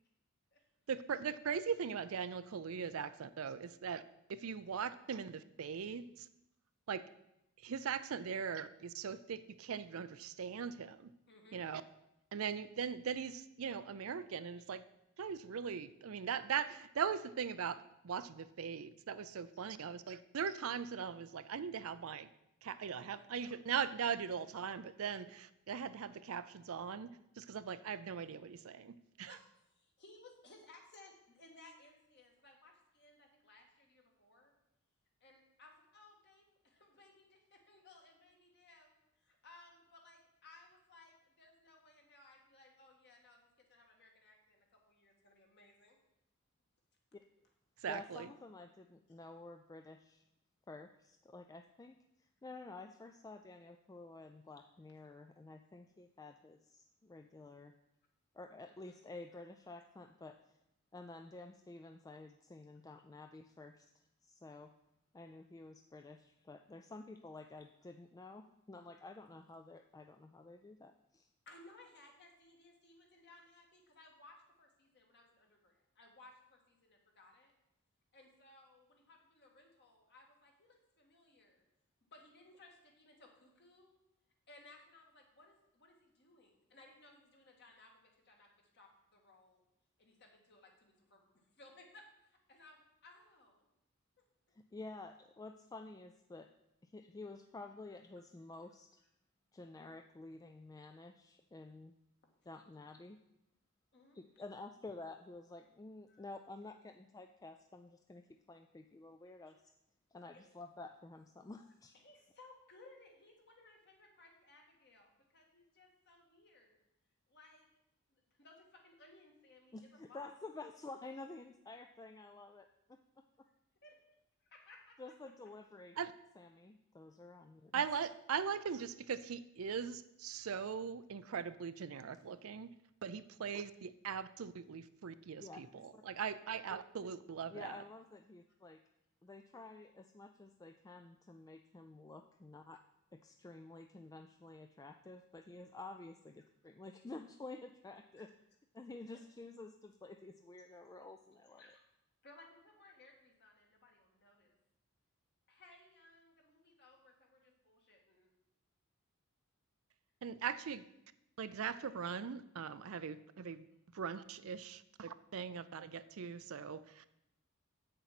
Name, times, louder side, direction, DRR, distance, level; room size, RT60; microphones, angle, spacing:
voice 1, 0.9-4.0 4.3-6.3 6.9-7.0 7.6-11.1 11.5-11.8 12.3-14.8 15.2-22.3 22.6-29.4 47.8-48.3 126.0-126.1 127.7-132.7 133.0-137.8 160.2-160.9 161.4-163.6 163.9-167.1, right 7 dB, 85° right, 14 dB, 0.5 m, -40 dB
voice 2, 11.3-11.6 14.6-14.7 19.5-19.6 29.2-29.4 29.7-34.5 35.2-46.0 58.8-59.0 71.5-77.5 78.1-81.6 82.1-84.0 84.5-89.6 90.0-93.7 98.2-98.3 103.9-104.4 106.1-106.2 109.2-109.5 110.3-110.5 111.9-116.8 117.3-117.7 118.1-120.3 120.6-120.9 123.8-124.0 124.4-125.1 148.2-148.3 149.1-149.3 151.6-151.8 152.2-154.6 155.5-158.3, left 2 dB, 55° left, 1 dB, 1.9 m, -62 dB
voice 3, 47.9-50.2 50.7-52.0 52.4-57.7 58.3-60.3 60.9-63.9 64.2-64.7 65.1-71.3 94.5-96.5 96.8-99.0 99.5-101.9 102.5-103.2 104.1-108.2 108.5-109.6 110.1-111.9 119.7-123.5 125.0-126.0 126.4-127.8 135.4-136.0 137.5-138.8 139.2-142.8 143.1-148.3 148.7-151.8, left 3 dB, 15° left, 6 dB, 0.3 m, -51 dB
8.3 x 6.7 x 5.9 m, 0.83 s
head